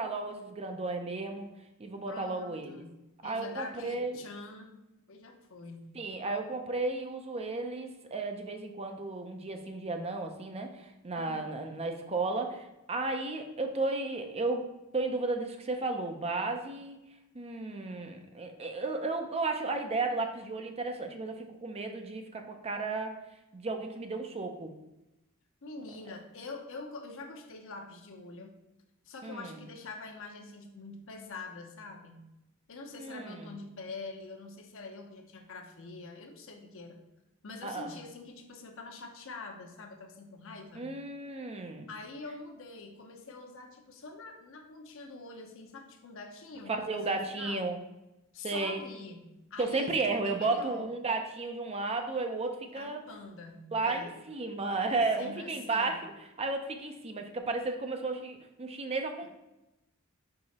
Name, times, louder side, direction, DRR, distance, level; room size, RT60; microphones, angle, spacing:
voice 1, 0.0-1.5 1.8-2.8 3.2-4.2 5.9-14.6 14.9-17.0 17.3-23.1 23.5-24.7 29.2-29.5 33.0-33.4 37.6-37.9 40.7-41.9 46.7-47.8 48.4-48.8 49.6-53.0 53.7-56.1 56.4-59.3, right 3 dB, 30° right, 4 dB, 0.6 m, -33 dB
voice 2, 2.1-4.7 5.1-6.0 11.2-11.5 25.6-28.6 29.0-32.3 32.7-37.0 37.4-40.9 41.9-47.7 48.3-50.9 52.7-54.2 54.9-56.0, left 3 dB, 65° left, 3 dB, 0.8 m, -45 dB
4.8 x 4.8 x 4.1 m, 0.95 s
head